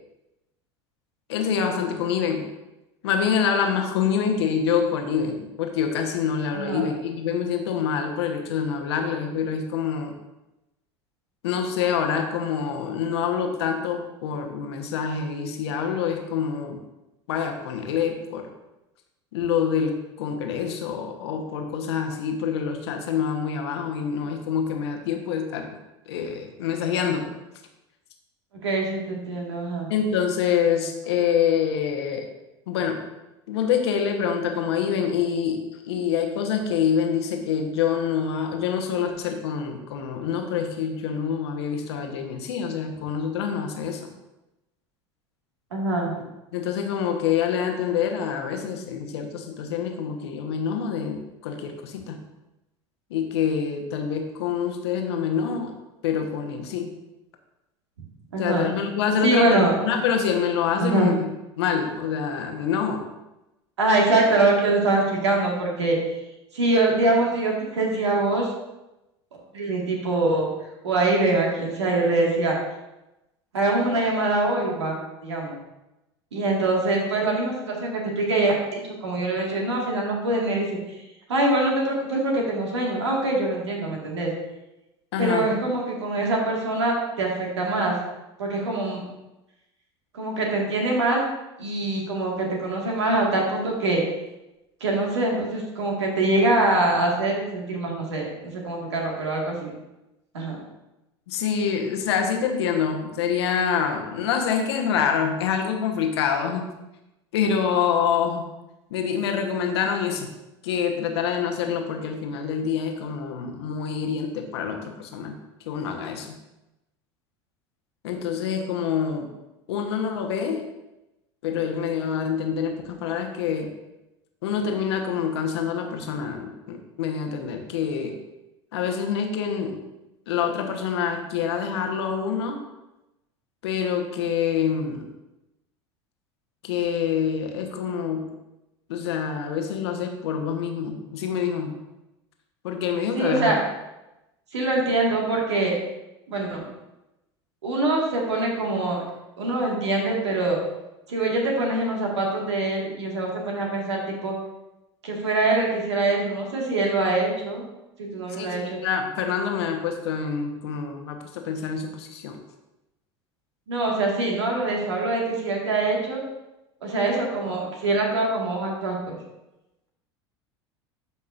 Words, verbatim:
él se lleva bastante con Iben. Más bien él habla más con Iben que yo con Iben, porque yo casi no le hablo a Iben. Y Iben me siento mal por el hecho de no hablarle, pero es como, no sé, ahora es como, no hablo tanto por mensaje, y si hablo es como, vaya a ponerle por lo del Congreso o por cosas así, porque los chats se me van muy abajo y no es como que me da tiempo de estar eh, mensajeando. Ok, sí te entiendo, ajá. Entonces, eh, bueno, ponte que él le pregunta como a Iben y, y hay cosas que Iben dice que yo no, yo no suelo hacer con, como, no, pero es que yo no había visto a Jenny así, o sea, con nosotras no hace eso. Ajá. Entonces como que ella le da a entender a veces en ciertas situaciones como que yo me enojo de cualquier cosita y que tal vez con ustedes no me enojo, pero con él sí. O sea, tal vez lo puedo hacer sí, otra bueno. persona, pero si él me lo hace uh-huh. mal, o sea, me enojo. Ah, exacto, lo que te estaba explicando, porque si yo, digamos, si yo te decía a vos, de tipo, o a Iben, a quien sea, yo le decía, hagamos una llamada hoy, va, digamos. Y entonces, pues la misma situación que te expliqué, ella me ha dicho, como yo le he dicho, no, al final no pude, me dice, ah, igual no te preocupes porque tengo sueño. Ah, ok, yo lo entiendo, ¿me entendés? Pero Ajá. es como que con esa persona te afecta más, porque es como, como que te entiende más y como que te conoce más a tal punto que, que no sé, entonces como que te llega a hacer sentir más, no sé, no sé cómo explicarlo, pero algo así. Ajá. Sí, o sea, sí te entiendo. Sería, no sé, es que es raro, es algo complicado, pero me, di- me recomendaron eso, que tratara de no hacerlo porque al final del día es como muy hiriente para la otra persona que uno haga eso. Entonces, como uno no lo ve, pero él me dio a entender en pocas palabras que uno termina como cansando a la persona, me dio a entender que a veces no es que la otra persona quiera dejarlo a uno, pero que, que es como, o sea, a veces lo haces por vos mismo. Sí me dijo, porque él me dijo Sí, que o sea, sí lo entiendo porque, bueno, uno se pone como, uno lo entiende, pero si vos ya te pones en los zapatos de él y o sea, vos te pones a pensar tipo que fuera él el que hiciera eso, no sé si él lo ha hecho, si tu novio sí, lo ha sí, hecho. Ferna- Fernando me ha puesto en, como, me ha puesto a pensar en su posición. No, o sea, sí, no hablo de eso, hablo de que si él te ha hecho, o sea, eso como, si él actúa como vos actúas, pues.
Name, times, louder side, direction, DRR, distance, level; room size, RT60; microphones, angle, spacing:
voice 1, 1.3-2.5 3.0-10.1 11.4-16.8 17.3-18.5 19.3-25.7 26.1-27.3 29.9-32.3 32.7-33.0 33.5-44.1 46.5-52.2 53.1-55.7 56.0-56.9 58.4-61.2 61.6-63.0 85.1-85.5 101.3-106.7 107.3-108.5 108.9-110.3 110.6-115.4 115.7-116.4 118.0-119.3 119.7-120.6 121.4-123.7 124.4-128.2 128.7-129.8 130.3-132.6 133.6-135.0 136.6-138.3 138.9-141.8 142.6-143.5 158.3-162.4, left 7 dB, 70° left, 4 dB, 1.1 m, -26 dB
voice 2, 6.5-6.9 28.6-29.9 45.7-46.1 58.3-58.7 59.2-59.7 60.8-61.1 63.8-66.0 66.5-68.5 69.5-70.5 70.8-72.6 73.5-75.6 76.3-78.6 79.0-80.8 81.3-84.3 85.2-88.0 88.4-89.0 90.1-91.2 91.6-94.0 94.8-99.7 100.3-100.6 143.1-143.6 144.5-145.8 146.3-146.7 147.6-149.0 149.4-150.6 151.1-154.4 155.0-157.7 158.0-158.8 163.7-166.2 166.8-169.2, right 2 dB, 80° right, -1 dB, 1.9 m, -24 dB
12.5 x 5.4 x 2.6 m, 0.97 s
figure-of-eight pair, 75°, 14 cm